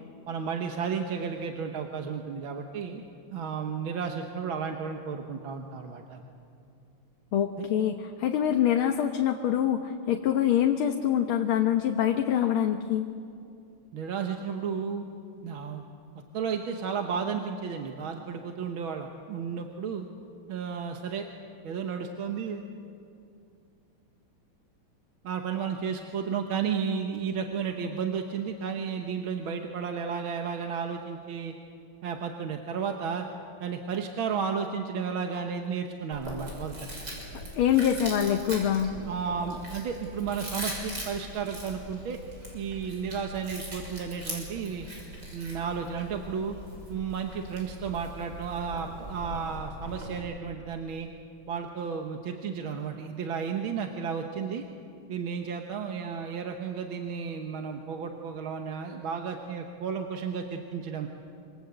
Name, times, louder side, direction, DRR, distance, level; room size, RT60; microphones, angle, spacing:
voice 1, 0.3-3.0 3.3-6.2 7.6-7.7 13.9-15.1 15.4-15.8 16.3-20.1 20.5-21.3 21.6-22.6 25.2-31.5 32.0-33.3 33.6-36.8 37.7-37.8 39.1-42.2 42.5-44.9 45.3-46.6 46.9-51.1 51.5-54.7 55.1-61.1, right 6 dB, 75° right, 4 dB, 2.0 m, -33 dB
voice 2, 7.3-13.1 37.5-39.0, left 10 dB, 80° left, 5 dB, 1.9 m, -25 dB
Chewing mastication, 36.1-50.2, right 1 dB, 50° right, 6.7 m, -41 dB
27.0 x 26.0 x 8.1 m, 2.6 s
omnidirectional pair, 2.3 m